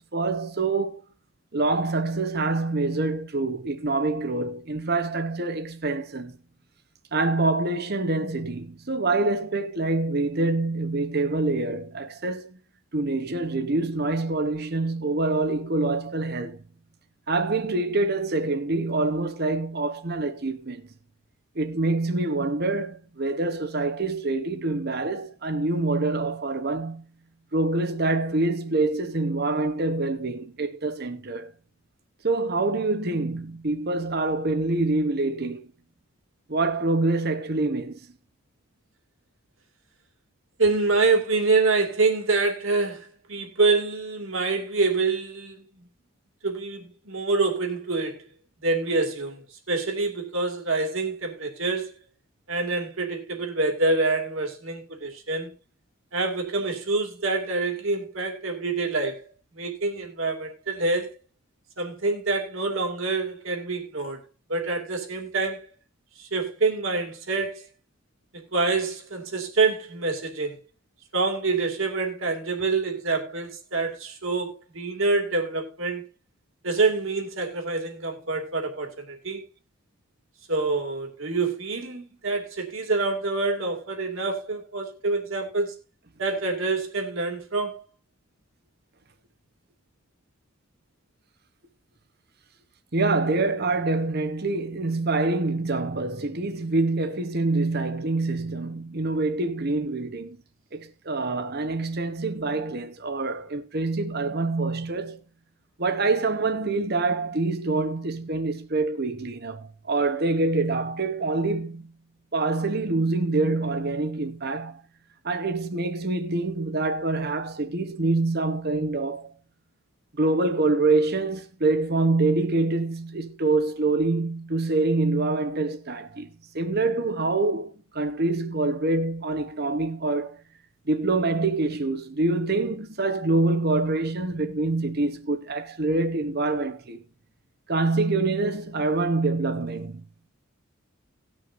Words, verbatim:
For so long, success has measured through economic growth, infrastructure expansions, and population density. So while aspects like breathed, breathable air, access to nature, reduced noise pollution, overall ecological health, have been treated as secondary, almost like optional achievements. It makes me wonder whether society is ready to embrace a new model of urban progress that feels places environmental well-being at the center. So, how do you think people are openly revelating what progress actually means? In my opinion, I think that uh, people might be able to be more open to it than we assume, especially because rising temperatures and unpredictable weather and worsening pollution have become issues that directly impact everyday life, making environmental health something that no longer can be ignored. But at the same time, shifting mindsets requires consistent messaging, strong leadership, and tangible examples that show greener development doesn't mean sacrificing comfort for opportunity. So, do you feel that cities around the world offer enough positive examples that others can learn from? Yeah, there are definitely inspiring examples. Cities with efficient recycling system, innovative green buildings, ex- uh, and extensive bike lanes or impressive urban fosters. But I someone feel that these don't spend spread quickly enough, or they get adopted only partially losing their organic impact. And it makes me think that perhaps cities need some kind of global collaborations platform dedicated stores slowly to sharing environmental strategies, similar to how countries collaborate on economic or diplomatic issues. Do you think such global cooperations between cities could accelerate environmentally consequentious urban development?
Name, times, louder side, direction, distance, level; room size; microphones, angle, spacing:
voice 1, 0.1-1.0 1.5-6.4 7.1-12.6 12.9-16.6 17.3-20.9 21.5-27.0 27.5-31.5 32.2-35.6 36.5-38.0 86.3-86.4 92.9-100.4 100.7-105.2 105.8-111.8 112.3-114.8 115.2-119.3 120.2-126.3 126.5-130.4 130.9-137.0 137.7-140.0, right 3 dB, 45° right, 1.0 m, -26 dB
voice 2, 40.6-45.9 46.4-48.2 48.6-49.4 49.7-52.0 52.5-55.5 56.1-59.2 59.5-61.1 61.8-64.2 64.5-65.7 66.2-67.6 68.3-70.6 71.1-76.0 76.6-79.4 80.5-85.7 86.2-87.8, right 3 dB, 65° right, 2.6 m, -26 dB
19.0 x 6.4 x 2.6 m
head